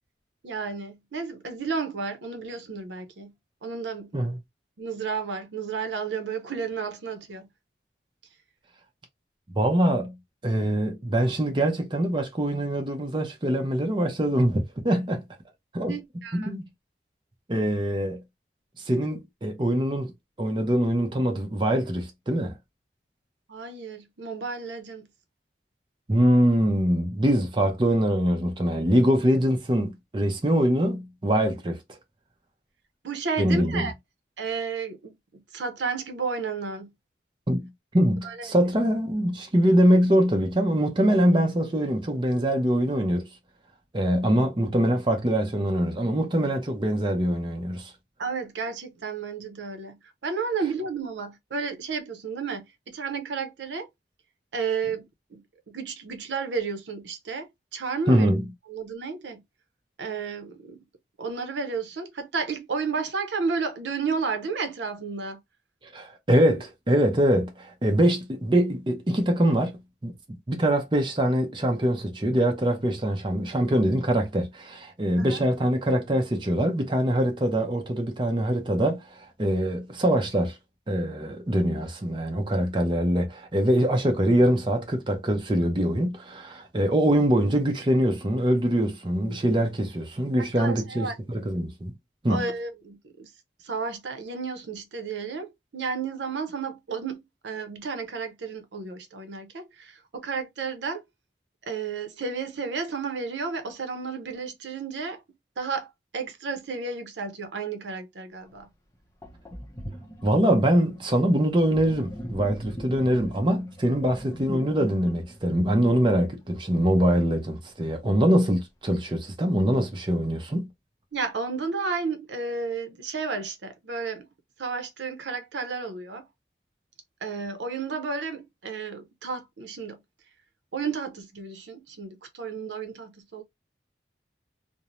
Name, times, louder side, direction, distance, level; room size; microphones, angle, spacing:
voice 1, 0.4-3.3 3.6-4.1 4.8-7.5 15.9-16.5 23.5-25.1 33.0-33.9 34.4-36.9 38.2-38.5 48.2-53.9 54.5-58.3 58.7-59.4 60.0-60.8 61.2-65.4 75.2-75.4 90.4-91.2 92.3-93.3 93.6-101.0 101.7-105.2 105.6-108.7 121.1-124.3 124.6-126.3 127.2-130.0 130.7-133.4, right 5 dB, 90° right, 0.6 m, -32 dB
voice 2, 9.6-10.1 10.4-15.2 15.7-16.0 16.3-16.7 17.5-18.2 18.8-20.1 20.4-22.6 26.1-31.8 33.4-33.9 37.5-37.7 37.9-43.3 43.9-47.9 58.1-58.4 65.9-69.8 70.0-70.1 70.5-80.6 80.9-91.9 92.2-92.4 110.2-120.7, equal, 25° right, 0.6 m, -23 dB
Sink (filling or washing), 108.5-108.6 109.2-116.5, equal, 15° left, 0.6 m, -40 dB
2.6 x 2.0 x 2.9 m
head